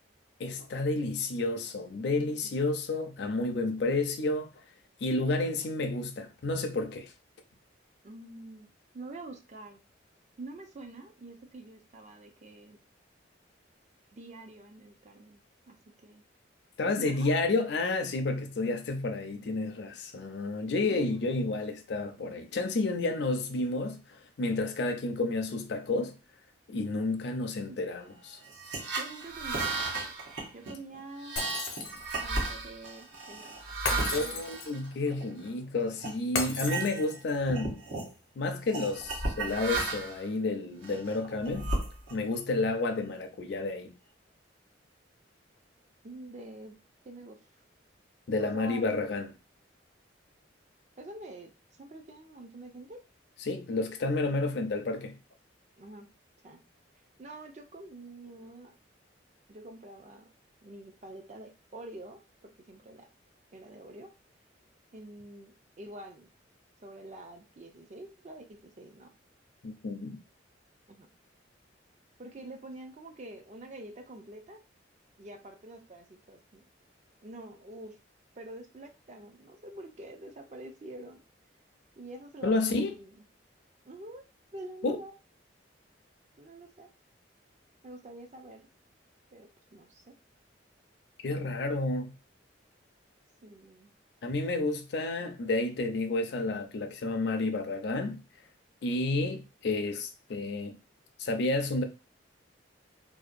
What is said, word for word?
Está delicioso, delicioso, a muy buen precio. Y el lugar en sí me gusta, no sé por qué. Mm, lo voy a buscar. No me suena y eso que yo estaba de que diario en el Carmen. Así que, ¿Estabas de ¿no? diario? Ah, sí, porque estudiaste por ahí, tienes razón. Yo, y yo igual estaba por ahí. Chance y un día nos vimos mientras cada quien comía sus tacos y nunca nos enteramos. Yo nunca comí tacos. Yo comía taco de helado. Uy, qué rico, sí. A mí me gustan más que los helados o ahí del, del mero Carmen. Me gusta el agua de maracuyá de ahí, Mm, ¿De qué negocio? de la O Mari sea, Barragán. ¿es donde siempre tienen un montón de gente? Sí, los que están mero mero frente al parque. Ajá, o sea. No, yo comía, yo compraba mi paleta de Oreo, porque siempre la, era de Oreo, en, igual, sobre la dieciséis, la de dieciséis, ¿no? Ujú. Ajá. Porque le ponían como que una galleta completa y aparte los pedacitos. No, uff, pero después la quitaron, no sé por qué, desaparecieron. Y eso se lo ¿Solo daban así? en... Ujú, de la Uh, nada, no lo sé. Me gustaría saber, pero pues no sé. qué raro. Sí. A mí me gusta, de ahí te digo, esa la, la que se llama Mari Barragán. Y este, ¿sabías un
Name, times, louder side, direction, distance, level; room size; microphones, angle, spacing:
voice 1, 0.4-4.5 5.0-7.1 16.8-26.2 26.7-28.4 34.1-37.8 38.4-41.7 42.1-43.9 48.3-49.3 53.4-55.2 69.6-70.2 82.4-82.9 84.8-85.0 91.2-92.1 94.2-98.2 98.8-100.8 101.2-101.8, left 2 dB, 60° left, 0.4 m, -30 dB
voice 2, 8.0-8.7 8.9-9.8 10.4-12.8 14.1-16.2 16.8-17.3 20.9-21.4 27.7-27.8 29.0-30.1 30.5-31.5 32.2-33.5 33.9-34.4 46.0-46.8 47.0-47.4 48.4-48.9 51.0-53.0 55.8-56.1 56.4-56.6 57.2-58.7 59.5-60.3 60.6-63.1 63.5-64.1 64.9-66.3 66.8-69.1 70.9-71.1 72.2-74.6 75.2-76.7 77.2-78.0 78.4-81.2 82.0-83.2 83.8-84.2 84.5-85.1 86.4-86.9 87.8-88.7 89.3-90.1 93.4-93.9, right 2 dB, 35° right, 0.4 m, -46 dB
sound 1, 28.4-35.5 36.0-36.2 36.6-37.2 37.4-38.1 38.7-40.2 40.8-42.4, right 2 dB, 70° right, 0.7 m, -35 dB
Shatter, 31.4-32.3 33.9-34.8 36.4-37.4, left 3 dB, 90° left, 0.7 m, -35 dB
2.7 x 2.1 x 2.4 m
head